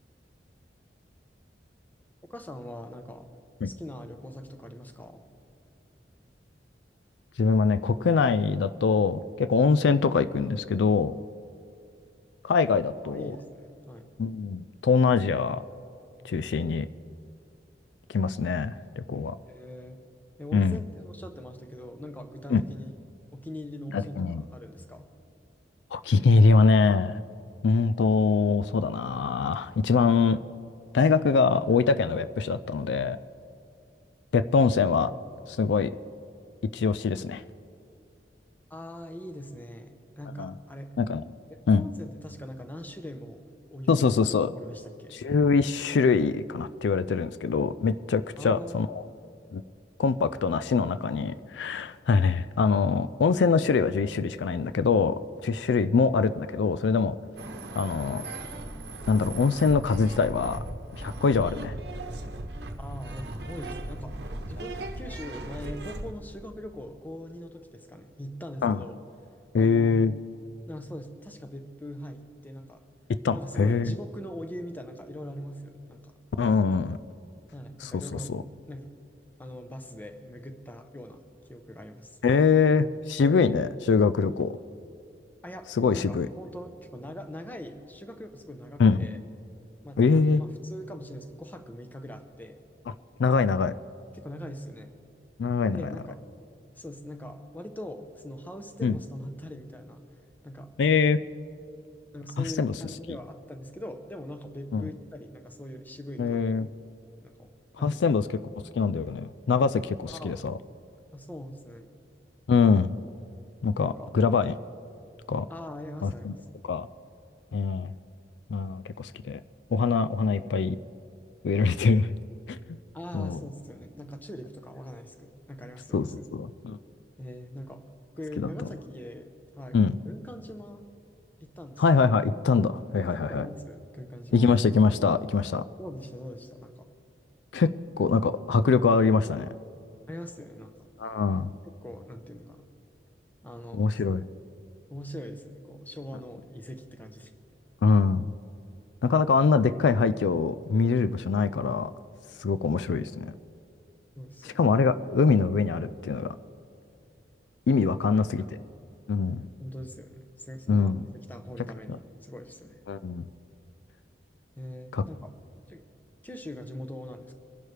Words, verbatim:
岡さんはなんか好うん。きな旅行先とかありますか？自分はね、国内だと結構温泉とか行くんですけど、海外だあ、いいですと、ね。はい。うん、東南アジア中心に行きますね、旅行は。えー、で温泉ってうん。おっしゃってましたけど、なんか具体うん。的にお気に入りの温泉とか確かに。あるんですか？お気に入りはね、うーんと、そうだな。一番、大学が大分県の別府市だったので、別府温泉はすごい一押しですね。ああー、いいですね。なんか、うん。あれ、なんかね、別府温泉っうん。て確かなんか何種類もお湯そうそうそうそがあるところでしたっう。け？じゅういち種類かなって言われてるんですけど、めちゃくあちゃ、その、あコンパクトな市の中に、あれね、あの、温泉の種類はじゅういち種類しかないんだけど、じゅっ種類もあるんだけど、それでも、あの、なんだろう、温泉の数自体はひゃっこ以上あるね。ー、あー、なんかすごいですね。なんか、自分、九州前、高校の修学旅行、高にの時ですかね、行ったんですけど、うん。あへのえ、ー、なんかそうです。確か別府入って、なんか、行ったのへなんかすごい地え。獄のお湯みたいな、なんかいろいろありますよね。なんか、うんうんうん。はい、なんかそういろいろ、そうそね、あの、バスで巡ったような記憶があります。う。へえ、渋いね、修学旅行。あ、いや、すごいなんか、渋い。本当結構長、長い、修学旅行すごい長くて、うん。まあ、えまあ、普え、通かもしれないですけど、ごはくむいかぐらいあって、あ、長い長い。結構長いですよね。長い長で、なんか、い長い。そうです。なんか、割と、そのハウステンボスうん。泊まったりみたいな、なんか、ええ、なんかそういうハッセンボス好き。感じではあったんですけど、でもなんか別うん。府行ったり、なんかそういう渋いえ感じの、え、なんかハッセンボス結構好きなんだよね。長崎結構好きでさ。ああ、そうなんですね。うん。なんか、なんか、グラバー園とか、ああ、あります、ハッセンボスあります。とか、うん。まあ、結構好きで。お花、お花いっぱい植えられてる。ああ、そうでそすよね。なんかチューリップとかわかんないですけど、なんかありまう。そうすよね。そうそう。うん。えー、なんか僕、好きだったな。長崎で、はい、うん。軍艦島行ったんですよ。はいはいはい、行ったんだ。はいはいはいはい。行ったことあります軍艦島。行きました行きました行きました。どうでしたどうでしたなんか、結構なんか迫力ありましたね。ありますよね。なんか、うん。結構、なんていうのかな。あの、面白い。面白いですよね。こう、昭和の遺跡って感じで。うん。なかなかあんなでっかい廃墟を見れる場所ないから、すごく面白いですね。そうですよね。しかもあれが海の上にあるっていうのが意味わかんなすぎて。うん。本当ですよね。そそんなうん。石炭掘めちゃくちゃ。るために、すごいですよね。うん。えー、なんか、か、ちょ九州が地元なんですか？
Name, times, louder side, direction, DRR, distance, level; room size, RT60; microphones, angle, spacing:
voice 1, 2.3-3.3 3.6-5.2 13.0-14.1 19.5-20.0 20.4-22.9 23.3-25.1 38.7-41.0 41.5-43.4 43.7-45.2 48.4-48.8 62.8-64.2 64.5-69.0 69.5-70.0 70.7-72.8 73.3-76.1 77.5-78.9 79.4-82.2 83.5-83.6 85.4-89.2 89.8-92.6 94.1-94.9 95.7-96.2 96.8-100.0 100.4-100.7 102.1-106.5 107.2-107.5 107.8-108.0 110.1-110.4 111.1-111.9 113.8-114.1 115.5-116.4 120.4-120.6 122.9-126.3 127.2-127.9 128.2-130.8 131.4-132.1 133.1-134.5 135.8-136.9 140.1-140.9 141.6-142.7 143.4-144.2 144.9-147.3 154.2-154.6 158.0-158.5 159.6-162.8 164.6-165.3 165.7-165.9 166.2-167.3, equal, 10° left, 7 dB, 0.8 m, -42 dB
voice 2, 7.4-11.2 12.4-13.4 14.2-15.6 16.2-16.9 18.1-19.4 20.5-20.8 22.5-22.6 23.9-24.4 25.9-27.2 27.6-30.4 30.9-33.2 34.3-35.1 35.5-35.9 36.7-37.4 40.4-40.5 41.0-41.2 41.7-41.8 43.9-44.5 45.1-49.0 49.5-49.6 50.0-57.2 57.8-58.2 59.1-60.6 60.9-61.7 68.6-68.8 69.5-70.1 73.1-73.9 76.4-77.0 78.3-78.4 82.2-84.5 85.8-86.3 88.8-89.0 90.0-90.4 93.2-93.7 95.4-95.9 98.8-99.0 100.8-101.2 102.4-102.7 104.7-104.9 106.2-106.7 107.8-108.3 108.7-110.6 112.5-112.9 113.6-114.6 115.3-115.5 116.0-116.3 116.7-116.9 117.5-117.9 118.5-119.4 119.7-120.8 121.4-122.2 122.5-122.8 123.1-123.4 125.9-126.8 128.4-128.5 129.7-130.0 131.8-133.5 134.3-135.6 137.5-139.5 141.0-141.5 143.7-144.2 147.8-148.3 149.0-151.9 152.4-153.3 154.6-156.3 157.7-158.4 159.1-159.5 160.7-161.0 161.9-162.0 162.9-163.3 164.9-165.0, left 5 dB, 75° left, 14 dB, 0.4 m, -23 dB
sound 1, 57.4-66.1, right 2 dB, 65° right, 1.0 m, -38 dB
23.5 x 11.0 x 3.3 m, 2.5 s
head